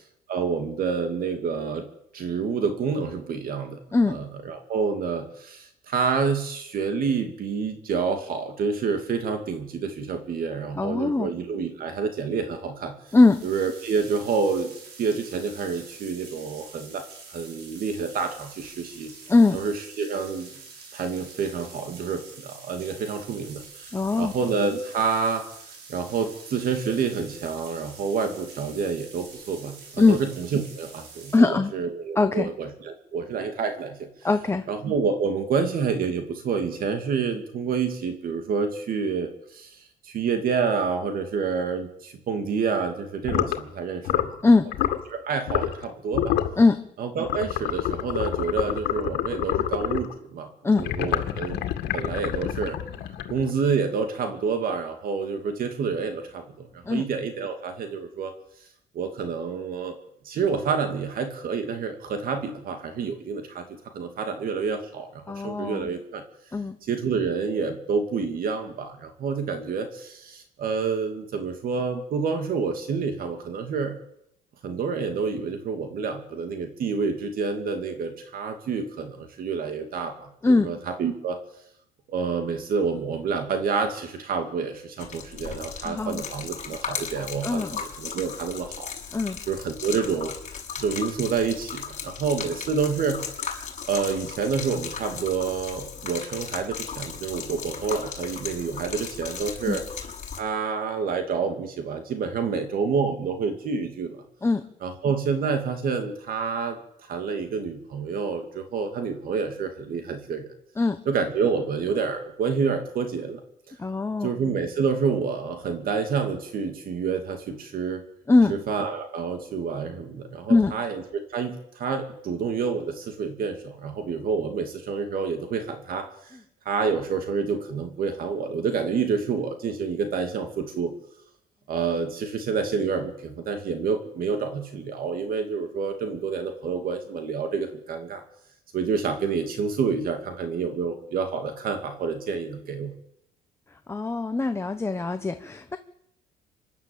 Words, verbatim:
呃，我们的那个职务的功能是不一样的。嗯。呃，然后呢，他学历比较好，真是非常顶级的学校毕业，然后就是说哦。一路以来他的简历也很好看。嗯。就是毕业之后毕业之前就开始去那种很大很厉害的大厂去实习，嗯。都是世界上排名非常好，就是，呃，那个非常出名的。然哦。后呢，他然后自身实力很强，然后外部条件也都不错吧，啊，都是嗯。同性朋友啊，我是我 OK。我是男我是男性，他也是男性。OK。然后我我们关系还也也不错，以前是通过一起比如说去去夜店啊，或者是去蹦迪啊，就是这种情况下认识的。嗯。就是爱好也差不多吧。嗯。然后刚开始的时候呢，觉着就是我们也都是刚入职嘛，所以嗯。说我们本来也都是工资也都差不多吧，然后就是说接触的人也都差不多。然后一嗯。点一点我发现就是说，我可能其实我发展得也还可以，但是和他比的话还是有一定的差距，他可能发展得越来越好，然后升职越来哦。越快，嗯。接触的人也都不一样吧。然后就感觉，呃，怎么说，不光是我心理上，可能是很多人也都以为就是我们两个的那个地位之间的那个差距可能是越来越大吧。就是说嗯。他比如说，呃，每次我们我们俩搬家其实差不多也是相同时间，然后他换的房子可能好一点，我换的房嗯。子可能没有他那么好，嗯。就是很多这种这种因素在一起。然后每次都是呃，以前的时候我们差不多我生孩子之前，就是我我和我老婆那个有孩子之前都是嗯。他来找我们一起玩，基本上每周末我们都会聚一聚吧。嗯。然后现在发现他谈了一个女朋友之后，他女朋友也是很厉害的一个人，嗯。就感觉我们有点儿关系有点儿脱节了。就是哦。说每次都是我很单向地去去约他去吃吃嗯。饭，然后去玩什么的，然后嗯。他也是他他主动约我的次数也变少。然后比如说我每次生日的时候也都会喊他，他有时候生日就可能不会喊我了，我就感觉一直是我进行一个单向付出。呃，其实现在心里有点儿不平衡，但是也没有没有找他去聊，因为就是说这么多年的朋友关系嘛，聊这个很尴尬，所以就想跟你倾诉一下，看看你有没有比较好的看法或者建议能给我。哦，那了解了解。那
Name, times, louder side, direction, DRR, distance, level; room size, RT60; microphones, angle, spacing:
voice 1, 0.3-1.9 2.1-3.8 4.1-12.9 13.4-19.1 19.5-20.5 20.9-25.5 25.9-34.1 34.7-44.3 45.1-46.4 47.0-50.5 50.8-51.6 51.9-52.8 53.3-58.3 58.9-60.0 60.2-63.7 63.9-66.2 66.8-74.0 74.6-81.4 82.1-88.9 89.5-90.3 90.7-93.2 93.9-99.8 100.3-104.2 104.8-110.5 111.0-113.4 114.2-118.0 118.5-126.4 126.6-130.9 131.7-138.2 138.7-142.9, right 5 dB, 60° right, 6 dB, 2.6 m, -28 dB
voice 2, 10.8-11.3 13.1-13.4 19.3-19.6 23.9-24.3 30.0-30.2 31.3-31.7 32.2-32.5 34.2-34.6 44.4-44.7 46.6-46.8 50.6-50.8 56.9-57.0 65.3-65.9 66.5-66.8 80.4-80.7 85.9-86.2 87.4-87.8 89.1-89.4 99.7-99.8 104.4-104.6 110.8-111.0 113.8-114.3 118.3-118.5 120.5-120.7 143.9-145.8, left 3 dB, 15° left, 8 dB, 1.1 m, -21 dB
sound 1, 13.1-31.4, right 4 dB, 85° right, 7.0 m, -46 dB
sound 2, 43.2-43.6 44.0-44.4 44.7-45.0 45.5-45.8 46.1-46.6 47.3-50.1 50.8-53.6, left 12 dB, 80° left, 2.2 m, -27 dB
Gurgling / Liquid, 85.0-100.4, left 7 dB, 45° left, 6.6 m, -36 dB
25.5 x 11.5 x 8.8 m, 0.74 s
cardioid pair, 110°, 17 cm